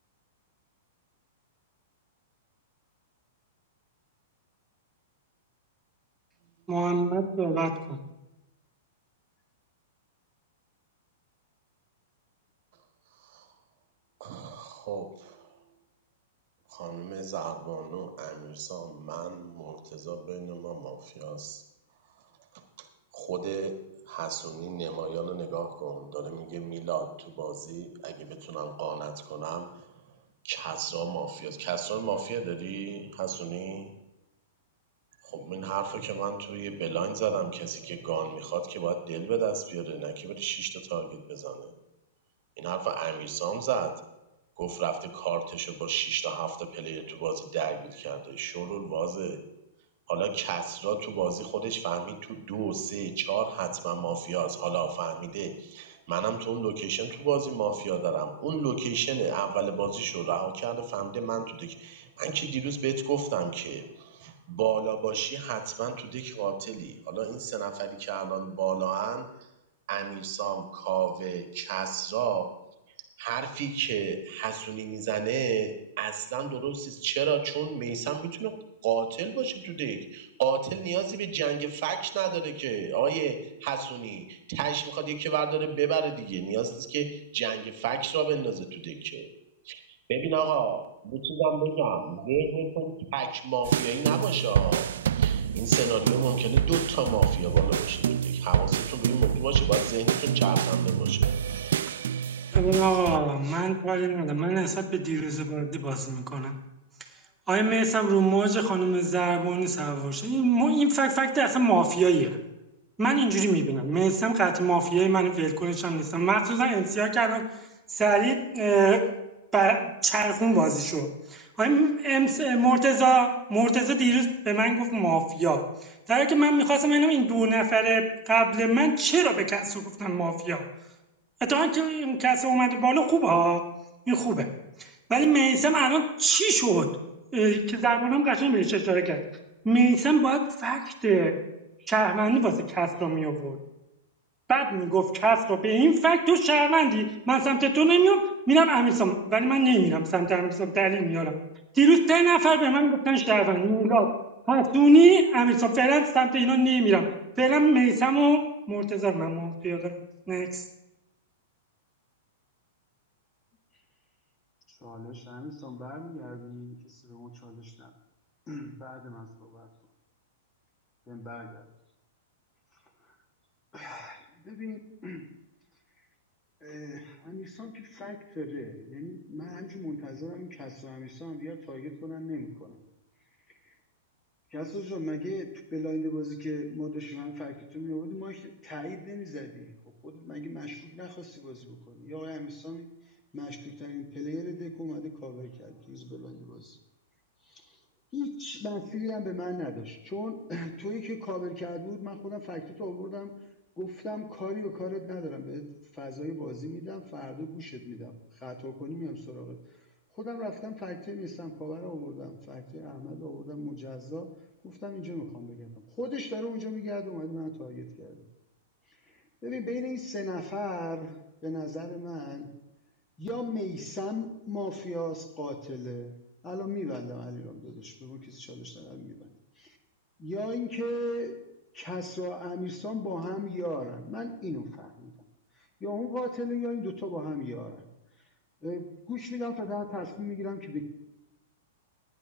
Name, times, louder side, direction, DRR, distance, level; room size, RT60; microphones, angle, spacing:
voice 1, 6.7-8.0 102.5-106.5 107.5-112.4 113.0-117.4 118.0-119.0 119.5-125.6 126.1-130.6 131.4-133.6 134.1-134.5 134.8-136.9 137.3-139.2 139.6-141.4 141.9-143.6 144.5-151.3 151.8-154.1 154.5-157.1 157.4-160.0 160.3-160.6, right 3 dB, 10° right, 0 dB, 2.1 m, -23 dB
voice 2, 14.2-15.5 16.7-21.6 22.5-22.9 23.1-23.7 24.1-29.8 30.4-33.9 35.2-41.7 42.6-43.9 44.6-49.4 50.1-69.2 69.9-72.5 73.2-78.5 78.8-89.3 89.6-89.8 90.1-101.2, right 8 dB, 55° right, 7 dB, 1.4 m, -31 dB
sound 1, 93.6-103.2, right 9 dB, 80° right, 0.3 m, -26 dB
voice 3, 164.7-167.9 168.5-169.7 171.1-171.7 173.7-175.3 176.6-182.8 183.6-183.7 184.5-189.7 190.0-192.9 193.3-196.8 197.5-197.8 198.1-203.3 203.8-205.6 205.9-209.6 210.1-214.3 214.6-215.7 216.0-218.2 219.1-222.5 223.2-226.1 226.4-229.1 229.6-229.8 230.2-231.4 231.7-235.1 235.6-237.8 238.6-240.8, left 1 dB, 15° left, 5 dB, 1.7 m, -37 dB
15.0 x 10.0 x 3.6 m, 0.92 s
hypercardioid pair, 145°, 0 cm